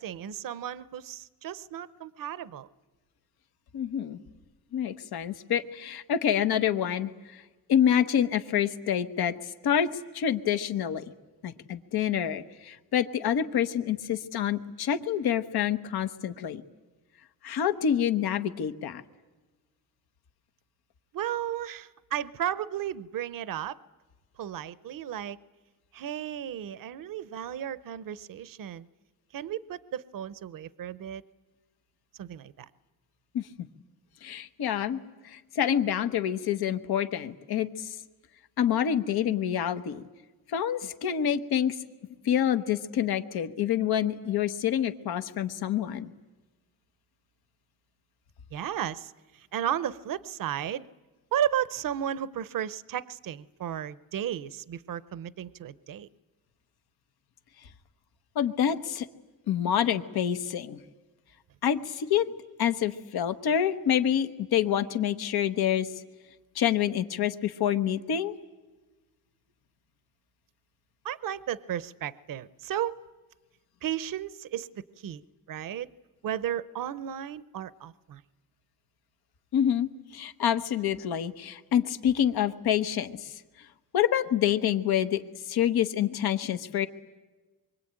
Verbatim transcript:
in someone who's just not compatible. Hmm. Makes sense. But okay, another one. Imagine a first date that starts traditionally, like a dinner, but the other person insists on checking their phone constantly. How do you navigate that? Well, I'd probably bring it up politely, like, hey, I really value our conversation. Can we put the phones away for a bit? Something like that. Yeah, setting boundaries is important. It's a modern dating reality. Phones can make things feel disconnected even when you're sitting across from someone. Yes. And on the flip side, what about someone who prefers texting for days before committing to a date? Well, that's modern pacing. I'd see it as a filter. Maybe they want to make sure there's genuine interest before meeting. I like that perspective. So, patience is the key, right? Whether online or offline. Mm-hmm. Absolutely. And speaking of patience, what about dating with serious intentions for?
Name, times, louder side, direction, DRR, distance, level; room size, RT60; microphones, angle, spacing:
voice 1, 0.0-2.7 21.1-23.8 24.4-25.4 25.9-28.9 29.3-31.2 32.2-32.7 48.5-50.9 51.3-56.1 71.0-73.0 73.8-75.9 76.2-78.2, right 10 dB, 60° right, 16 dB, 0.8 m, -34 dB
voice 2, 3.7-4.2 4.7-7.4 7.7-11.0 11.4-16.6 17.4-19.0 33.3-33.5 34.2-38.0 38.6-40.0 40.5-41.8 42.2-46.1 58.3-59.1 59.5-60.8 61.6-62.3 62.6-65.9 66.5-68.3 79.5-83.4 83.9-85.2 85.5-86.9, left 9 dB, 85° left, 10 dB, 1.1 m, -27 dB
25.5 x 24.0 x 8.9 m, 1.2 s
cardioid pair, 95°, 37 cm